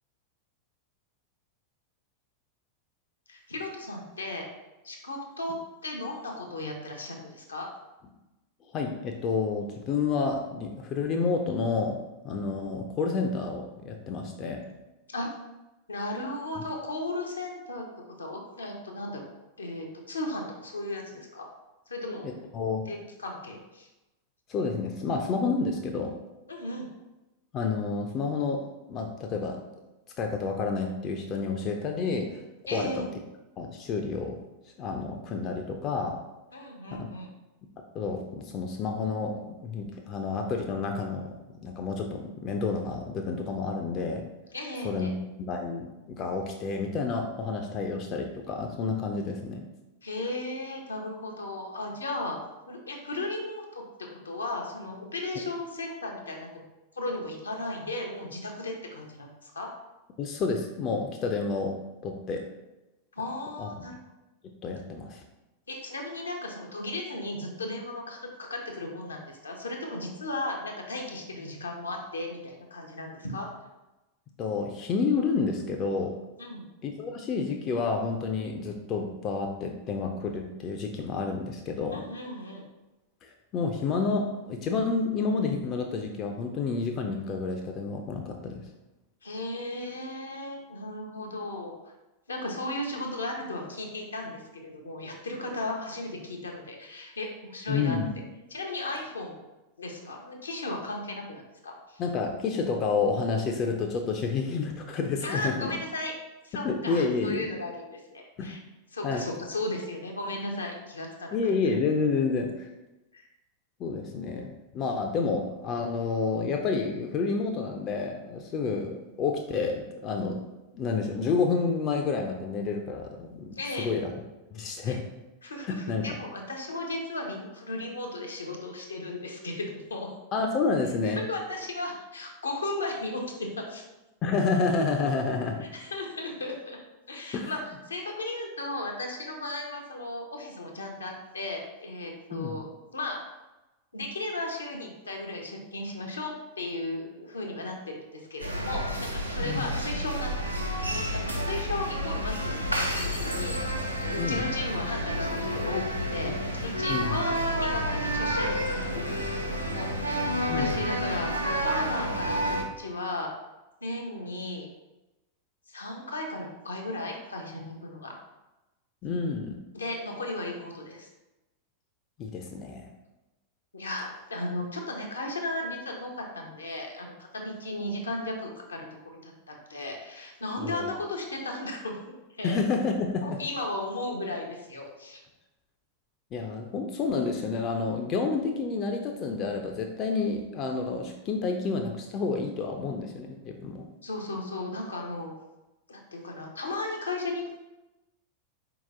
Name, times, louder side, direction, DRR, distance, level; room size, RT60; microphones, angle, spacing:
voice 1, 3.3-4.4 4.8-5.5 5.8-7.7 15.1-15.3 15.9-17.8 18.2-19.3 19.6-21.5 21.9-22.3 22.8-23.9 26.5-26.9 32.7-33.1 36.5-37.3 44.5-45.1 50.0-52.4 52.7-53.8 54.1-56.6 57.0-59.7 63.1-64.0 65.7-73.5 76.4-76.6 81.9-82.6 89.2-91.8 92.3-98.0 98.5-99.4 99.8-102.0 105.2-106.1 106.4-108.6 108.9-111.5 113.1-113.3 123.6-124.0 124.8-125.0 125.4-130.1 131.1-133.8 135.7-136.8 137.1-137.6 137.9-142.7 142.9-143.2 143.9-150.6 150.9-155.8 156.1-161.3 161.6-163.3 163.8-164.7 165.7-168.1 169.7-171.1 173.7-181.9 182.3-182.5 183.2-185.2 194.0-195.3 195.9-197.6, left 2 dB, 75° left, 1 dB, 0.7 m, -35 dB
voice 2, 8.7-12.0 12.2-14.6 22.2-22.9 24.5-26.2 27.5-28.6 28.9-29.6 30.2-32.4 32.7-33.0 33.6-34.4 34.8-36.2 37.0-37.1 37.9-41.4 41.6-44.2 44.8-45.1 45.4-49.6 60.2-61.7 62.0-62.4 63.6-63.9 64.4-65.2 74.4-76.1 76.8-82.0 83.2-88.6 97.7-98.1 102.0-105.7 106.6-107.4 108.4-108.5 109.0-109.2 111.3-112.7 113.8-120.4 120.7-124.1 124.5-125.0 125.6-126.2 130.3-131.2 134.2-135.7 137.3-137.5 142.3-142.6 149.4-149.7 154.2-154.4 156.9-157.2 160.5-160.9 169.0-169.6 172.2-172.9 180.6-180.9 182.4-183.4 186.3-193.9, left 4 dB, 35° left, 3 dB, 0.5 m, -29 dB
sound 1, 148.4-162.6, equal, 85° right, 0.6 m, -30 dB
4.4 x 2.9 x 3.8 m, 1.0 s
figure-of-eight pair, 90°, 0 cm